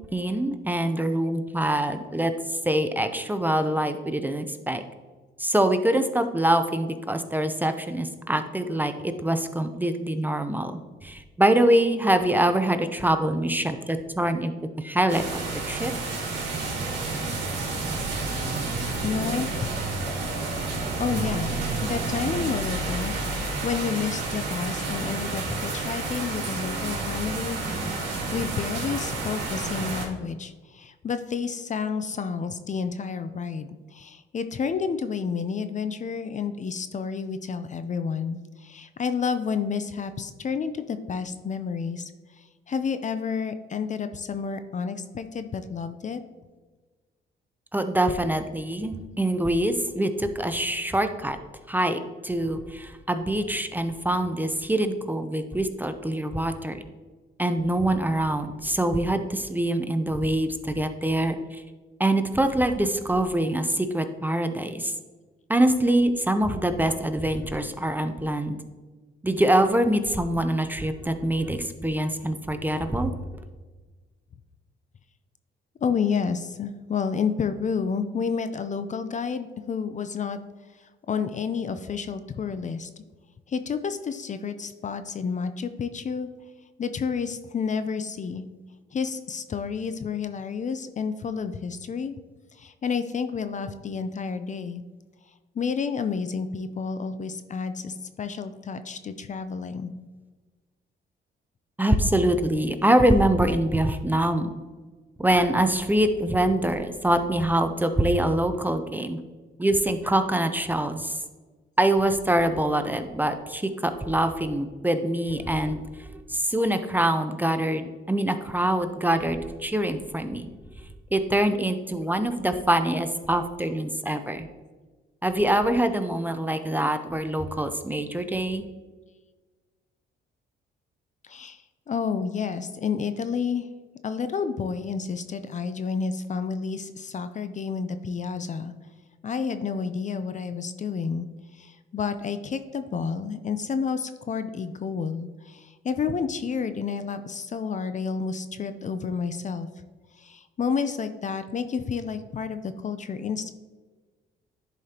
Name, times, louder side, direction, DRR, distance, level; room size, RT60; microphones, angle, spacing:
voice 1, 0.1-4.8 5.4-14.5 14.8-15.4 15.7-15.9 47.7-51.4 51.7-56.8 57.4-61.6 62.0-64.9 65.5-68.6 69.2-73.1 101.8-104.5 105.2-109.2 109.6-111.2 111.8-120.5 121.1-124.5 125.2-128.6, right 1 dB, 10° right, 8 dB, 0.6 m, -24 dB
sound 1, 15.1-30.0, right 3 dB, 65° right, 2.3 m, -30 dB
voice 2, 19.0-19.7 21.0-21.5 21.8-27.6 27.9-46.2 75.8-80.4 80.8-82.9 83.5-86.3 86.8-88.4 88.9-92.2 92.5-94.8 95.5-99.9 131.2-133.7 134.0-138.7 139.2-141.3 141.5-149.7 150.1-153.5, left 6 dB, 40° left, 10 dB, 0.5 m, -30 dB
10.5 x 5.0 x 2.9 m, 1.3 s
cardioid pair, 90°, 20 cm